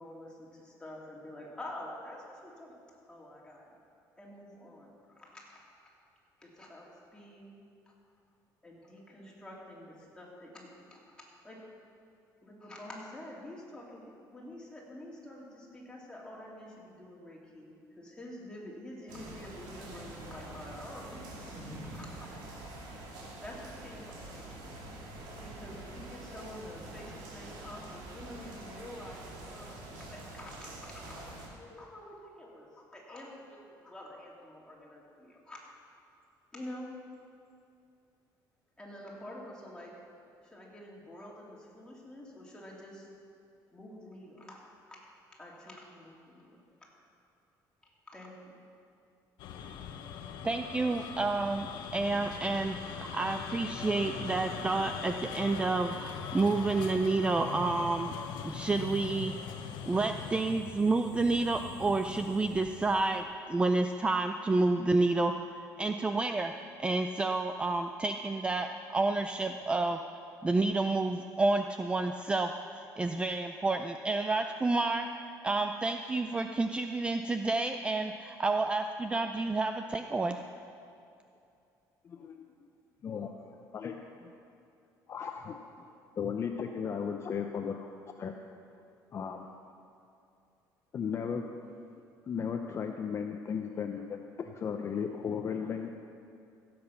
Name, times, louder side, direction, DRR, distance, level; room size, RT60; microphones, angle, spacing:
voice 1, 0.0-2.7 3.1-3.7 4.2-5.9 6.4-6.9 7.1-7.5 7.9-8.0 8.6-11.6 12.4-22.8 23.4-24.7 25.4-29.8 30.1-35.6 36.5-36.9 38.8-39.9 40.4-43.1 43.7-44.6 44.9-45.0 45.4-46.6 48.1-48.6, left 1 dB, 10° left, -4 dB, 2.6 m, -48 dB
sound 1, 19.1-31.5, right 2 dB, 80° right, 2.7 m, -46 dB
sound 2, 49.4-63.2, left 7 dB, 80° left, 0.9 m, -41 dB
voice 2, 50.4-58.1 58.4-59.3 59.8-65.3 65.6-66.5 66.8-70.0 70.4-72.5 72.8-75.1 75.4-80.4, right 3 dB, 15° right, 7 dB, 0.4 m, -29 dB
voice 3, 82.0-82.5 83.0-83.3 83.7-84.3 85.1-85.9 86.2-87.9 88.2-88.3 89.1-89.5 90.9-91.4 92.3-95.9, left 7 dB, 35° left, 4 dB, 0.6 m, -35 dB
15.5 x 7.8 x 5.8 m, 2.6 s
cardioid pair, 135°, 7 cm